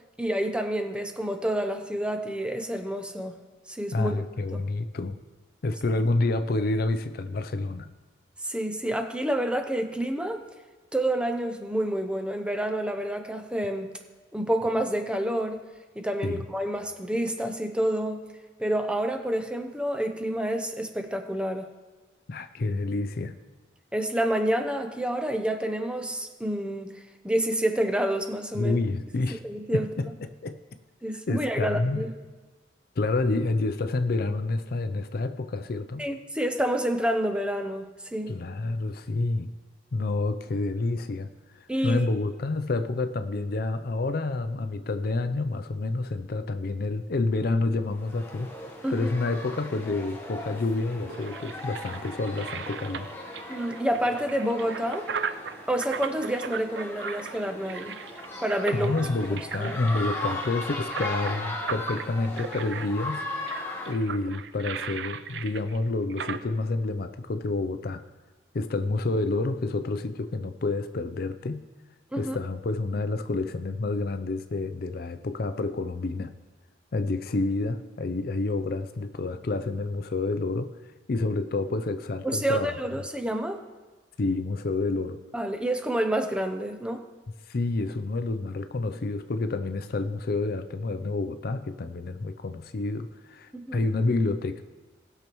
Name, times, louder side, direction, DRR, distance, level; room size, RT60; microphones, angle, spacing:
voice 1, 0.2-3.3 3.7-4.1 4.5-4.6 8.4-10.4 10.9-13.9 14.3-15.6 16.0-18.2 18.6-21.7 23.9-28.8 29.4-29.9 31.0-32.1 36.0-38.3 41.7-42.1 48.8-49.1 53.5-55.1 55.7-58.0 58.4-58.9 59.6-59.8 72.1-72.4 82.2-83.6 85.3-87.0 93.5-93.8, right 1 dB, 5° right, 6 dB, 0.7 m, -28 dB
voice 2, 3.9-5.2 5.6-7.9 16.2-16.4 22.3-23.3 28.5-29.4 29.7-30.6 31.3-32.0 33.0-36.1 38.3-39.5 39.9-41.3 41.5-48.5 48.9-53.1 58.8-63.3 63.9-68.0 68.5-71.7 72.2-76.3 76.9-80.8 81.1-82.7 84.2-85.2 87.5-94.6, left 2 dB, 50° left, 10 dB, 0.5 m, -28 dB
sound 1, 47.9-63.9, left 1 dB, 15° left, 1.1 m, -38 dB
sound 2, 51.0-66.4, right 6 dB, 65° right, 0.5 m, -37 dB
19.5 x 6.7 x 3.0 m, 1.3 s
head